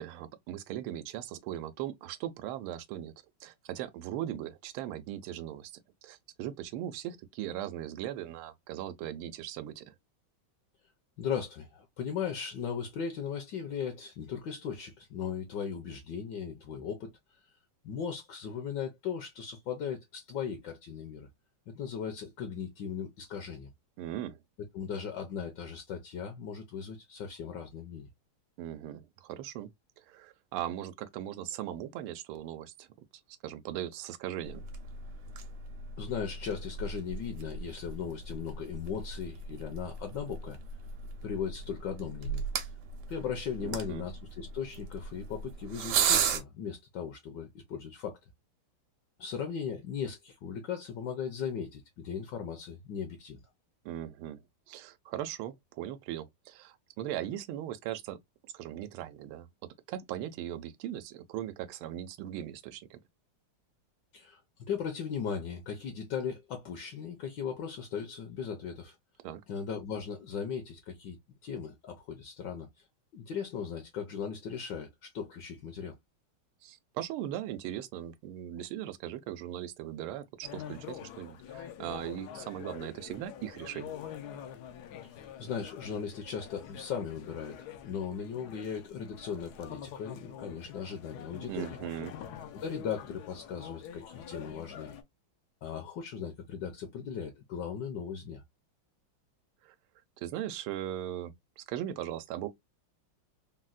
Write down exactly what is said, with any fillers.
Вот мы с коллегами часто спорим о том, а что правда, а что нет. Хотя вроде бы читаем одни и те же новости. Скажи, почему у всех такие разные взгляды на, казалось бы, одни и те же события? Здравствуй. Понимаешь, на восприятие новостей влияет не только источник, но и твои убеждения, и твой опыт. Мозг запоминает то, что совпадает с твоей картиной мира. Это называется когнитивным искажением. М, Поэтому даже одна и та же статья может вызвать совсем разные мнения. мгм, хорошо. А может, как-то можно самому понять, что новость, вот, скажем, подается с искажением? Знаешь, часто искажение видно, если в новости много эмоций или она однобокая. Приводится только одно мнение. Ты обращай внимание Мгм. на отсутствие источников и попытки вызвать чувства, вместо того, чтобы использовать факты. Сравнение нескольких публикаций помогает заметить, где информация не объективна. Мгм. Хорошо, понял, принял. Смотри, а если новость кажется, скажем, нейтральной, да? Вот как понять ее объективность, э, кроме как сравнить с другими источниками? Но ты обрати внимание, какие детали опущены и какие вопросы остаются без ответов. Так. Иногда важно заметить, какие темы обходят сторону. Интересно узнать, как журналисты решают, что включить в материал. Пожалуй, да, интересно. М, Действительно, расскажи, как журналисты выбирают, вот что включать, а что нет. А, и самое главное, это всегда их решение. Знаешь, журналисты часто сами выбирают, но на него влияет редакционная политика и, конечно, ожидания аудитории. Мгм. Да, редакторы подсказывают, какие темы важны. А хочешь узнать, как редакция определяет главную новость дня? Ты знаешь, э, скажи мне, пожалуйста, об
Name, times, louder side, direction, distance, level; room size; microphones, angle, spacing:
voice 1, 0.0-3.1 3.4-5.7 6.0-9.9 24.0-24.4 28.6-29.7 30.0-32.9 33.4-34.7 43.6-44.0 53.8-58.2 58.5-59.5 59.9-63.0 69.2-69.4 76.6-84.0 91.5-92.1 99.6-99.7 100.2-102.5, right 12 dB, 85° right, 1.4 m, -39 dB
voice 2, 11.2-17.1 17.8-21.3 21.7-23.7 24.7-28.1 36.0-40.6 41.2-42.4 43.1-48.2 49.2-53.4 64.1-64.4 64.7-69.0 69.5-71.2 71.4-72.7 73.1-75.9 85.0-91.7 92.6-95.0 95.6-98.4, left 7 dB, 70° left, 1.2 m, -37 dB
sound 1, 34.4-46.4, right 6 dB, 70° right, 1.1 m, -36 dB
sound 2, 80.4-95.0, left 9 dB, 85° left, 0.8 m, -46 dB
4.0 x 2.1 x 2.3 m
omnidirectional pair, 2.3 m